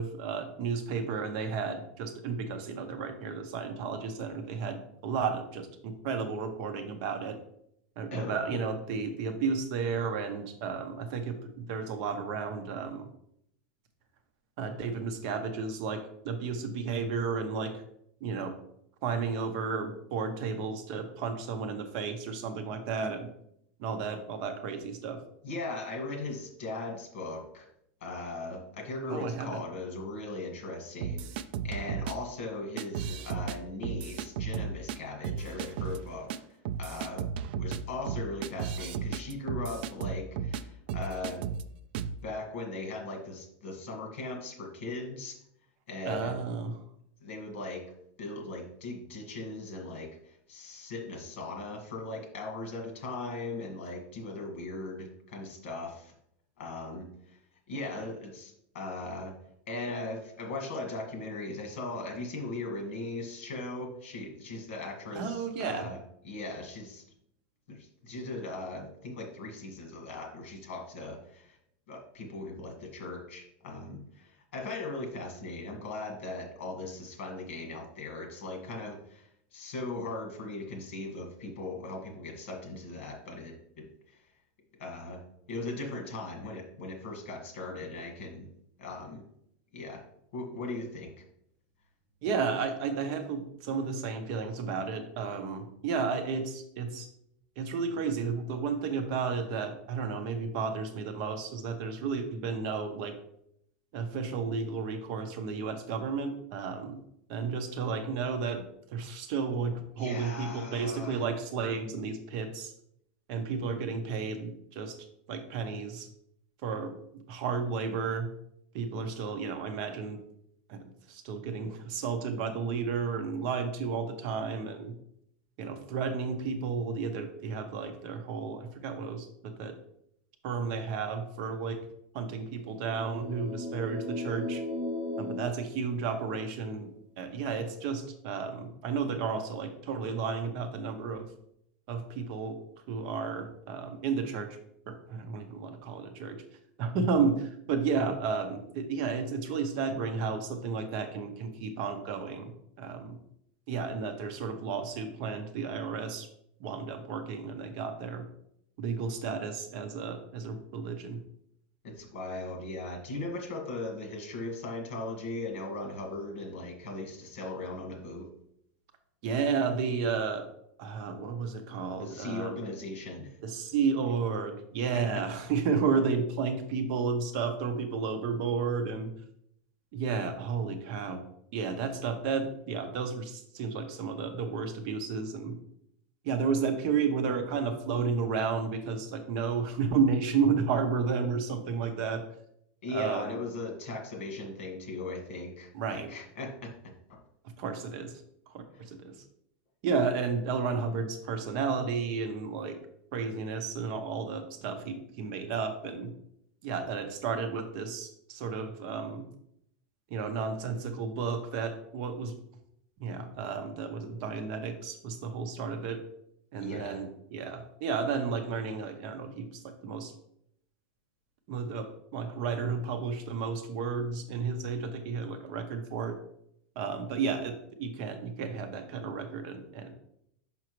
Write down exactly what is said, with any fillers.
uh, newspaper, and they had just, and because, you know, they're right near the Scientology Center, they had a lot of just incredible reporting about it, about, you know, the, the abuse there. And um, I think it, there's a lot around um, uh, David Miscavige's like abusive behavior and like, you know, climbing over board tables to punch someone in the face or something like that, and, and all that, all that crazy stuff. Yeah, I read his dad's book. Uh, I can't remember oh, what it's called, but it was really interesting. And also his uh, niece, Jenna Miscavige, I read her book, uh, was also really fascinating because she grew up like uh, back when they had like this the summer camps for kids, and uh. they would like build like dig ditches and like sit in a sauna for like hours at a time and like do other weird kind of stuff. Um, yeah, it's uh, and I've, I've watched a lot of documentaries. I saw. Have you seen Leah Remini's show? She she's the actress. Oh yeah, uh, yeah. She's she did uh, I think like three seasons of that where she talked to uh, people who left the church. Um, I find it really fascinating. I'm glad that all this is finally getting out there. It's like kind of so hard for me to conceive of people, how people get sucked into that, but it it, uh, it was a different time when it when it first got started. And I can, um, yeah. W- what do you think? Yeah, I, I have some of the same feelings about it. Um, yeah, it's it's it's really crazy. The, the one thing about it that I don't know maybe bothers me the most is that there's really been no like official legal recourse from the U S government, um, and just to like know that they're still like holding yeah. people basically like slaves in these pits, and people are getting paid just like pennies for hard labor. People are still, you know, I imagine still getting assaulted by the leader and lied to all the time, and you know, threatening people. The other, you have like their whole, I forgot what it was, but that term they have for like hunting people down who disparage the church, um, but that's a huge operation. Uh, yeah, it's just, um, I know that are also like totally lying about the number of of people who are um, in the church, or I don't even want to call it a church, um, but yeah, um, it, yeah, it's it's really staggering how something like that can can keep on going. Um, yeah, and that their sort of lawsuit plan to the I R S wound up working, and they got their legal status as a as a religion. It's wild, yeah. Do you know much about the, the history of Scientology and L. Ron Hubbard and like how they used to sail around on a boat? Yeah, the uh, uh what was it called? The Sea uh, Organization. The Sea Org, yeah. Where they plank people and stuff, throw people overboard, and yeah, holy cow. Yeah, that stuff, that yeah, those were seems like some of the, the worst abuses. And yeah, there was that period where they were kind of floating around because like no no nation would harbor them or something like that. Yeah, um, and it was a tax evasion thing too, I think. Right. Of course it is. Of course it is. Yeah, and L. Ron Hubbard's personality and like craziness and all the stuff he, he made up, and yeah, that it started with this sort of um, you know, nonsensical book that what was Yeah, um, that was Dianetics was the whole start of it, and yeah. then yeah, yeah, then like learning like I don't know, he was like the most the like writer who published the most words in his age. I think he had like a record for it. Um, but yeah, it, you can't you can't have that kind of record and, and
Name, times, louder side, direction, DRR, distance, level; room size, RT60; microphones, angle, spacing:
voice 1, 0.0-7.4 8.0-13.1 14.6-17.7 18.2-18.6 19.0-23.3 23.8-25.2 29.1-29.6 46.0-46.7 65.1-65.9 92.2-97.1 97.6-103.1 103.9-107.0 107.3-108.7 108.9-112.7 113.3-115.0 115.3-116.1 116.6-117.0 117.3-118.3 118.7-120.2 120.7-124.9 125.6-129.8 130.4-131.8 132.1-134.6 135.2-141.3 141.9-142.6 142.9-144.6 144.9-146.4 146.8-152.5 152.8-153.2 153.7-156.3 156.6-158.2 158.8-161.2 169.2-170.5 170.8-172.6 173.4-179.1 179.9-181.2 181.5-185.6 186.2-192.2 192.9-193.4 195.7-196.1 197.6-198.1 198.5-199.2 199.8-202.8 203.1-206.1 206.6-209.3 210.1-212.4 213.0-216.0 216.5-220.1 221.5-226.2 226.8-229.9, right 5 dB, 45° right, 6 dB, 0.8 m, -32 dB
voice 2, 8.1-8.6 25.4-27.7 28.0-31.4 31.6-36.3 36.8-37.3 37.6-41.5 42.2-45.4 45.9-46.4 47.2-47.9 48.2-50.1 50.5-56.1 56.6-57.4 57.7-59.3 59.7-66.0 66.2-67.0 67.7-71.6 71.9-84.2 84.8-85.2 85.5-88.5 88.8-89.2 89.7-90.0 90.3-91.2 110.0-111.2 161.8-168.3 172.0-173.4 174.9-175.0 192.8-197.2 198.7-198.9 216.6-217.0, left 2 dB, 75° left, 2 dB, 1.7 m, -39 dB
sound 1, 31.0-32.1 32.8-33.6 33.8-35.0 35.2-36.0 36.3-36.4 36.6-40.6 40.9-41.6 41.9-42.2, right 7 dB, 60° right, 0.3 m, -34 dB
sound 2, 132.6-136.5, left 1 dB, 15° right, 1.1 m, -37 dB
5.9 x 5.5 x 3.1 m, 0.73 s
supercardioid pair, 175°, 6 cm